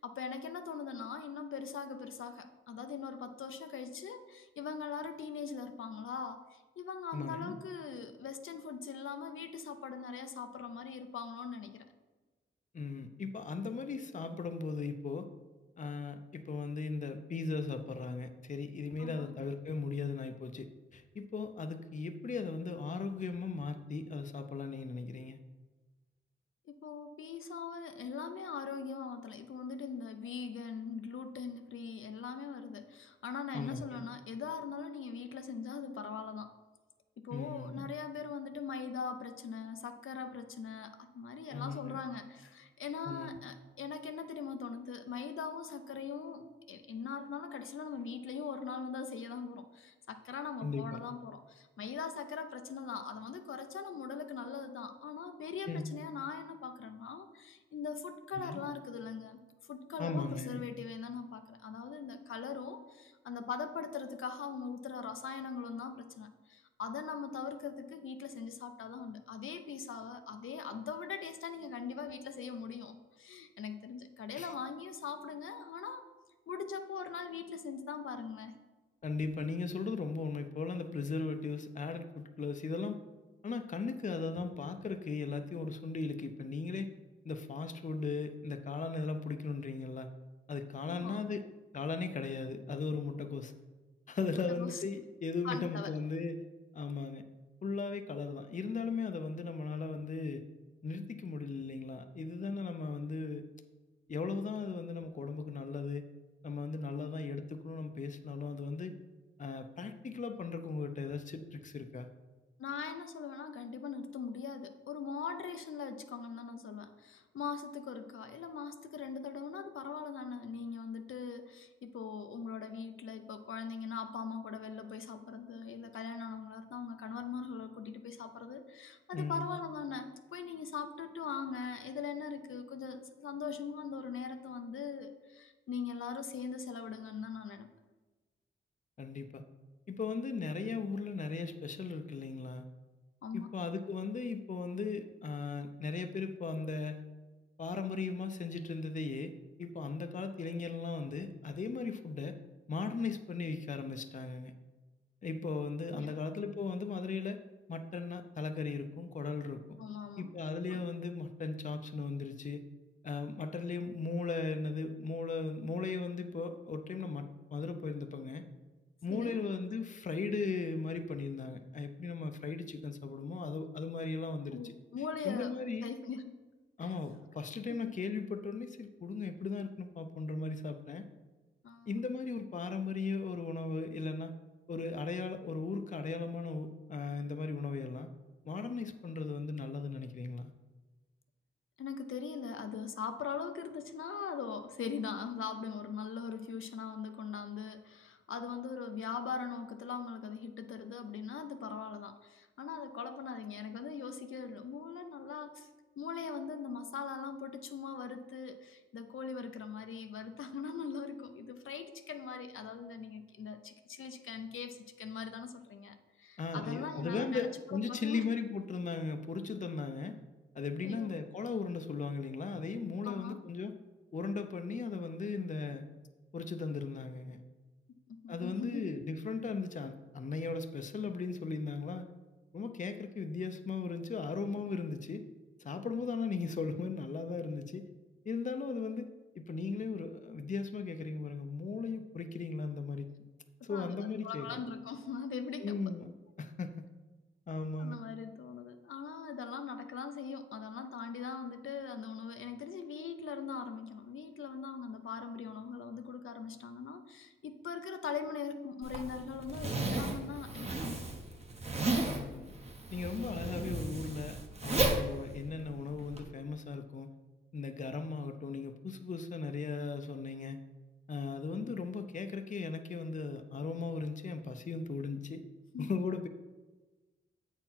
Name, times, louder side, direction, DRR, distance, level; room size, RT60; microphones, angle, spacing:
voice 1, 0.0-11.9 19.0-19.3 26.7-36.5 37.2-59.4 59.7-76.0 76.5-78.6 90.8-91.2 94.6-94.8 95.4-95.9 106.9-107.1 112.6-137.7 143.2-143.5 155.9-156.1 159.8-160.3 160.7-160.8 169.1-169.4 174.5-176.4 177.7-177.8 181.6-181.9 191.8-205.7 206.0-218.2 220.8-221.1 223.0-223.4 228.1-228.9 243.7-245.8 247.8-261.0 275.7-275.9, left 6 dB, 85° left, 8 dB, 0.6 m, -41 dB
voice 2, 7.1-7.6 12.7-15.3 15.8-25.4 33.5-34.0 37.3-37.9 41.5-42.0 43.1-43.4 50.6-51.0 55.7-56.0 58.4-58.6 60.0-60.6 74.3-74.5 79.0-83.0 83.4-86.9 87.2-90.1 90.5-91.4 91.7-93.5 94.1-96.4 96.7-97.2 97.6-100.4 100.8-103.5 104.1-106.0 106.4-108.9 109.4-112.1 129.1-129.6 139.0-139.4 139.9-142.6 143.3-147.0 147.6-149.3 149.6-152.4 152.7-154.5 155.2-157.4 157.7-159.8 160.2-162.6 163.0-168.4 169.0-174.7 175.2-175.9 176.8-181.0 181.9-184.3 184.7-188.1 188.5-190.5 216.4-220.2 220.5-223.7 224.1-225.8 226.3-227.4 228.3-232.1 232.5-235.2 235.6-237.8 238.3-239.1 239.3-243.1 243.6-244.6 245.6-246.1 246.4-246.8 247.5-248.0 262.1-262.5 262.9-267.1 267.5-270.6 271.1-275.4 275.8-276.3, left 4 dB, 40° left, 8 dB, 0.5 m, -38 dB
Zipper (clothing), 258.8-266.2, right 2 dB, 30° right, 1.0 m, -34 dB
8.0 x 4.5 x 5.7 m, 1.2 s
wide cardioid pair, 110°, 20 cm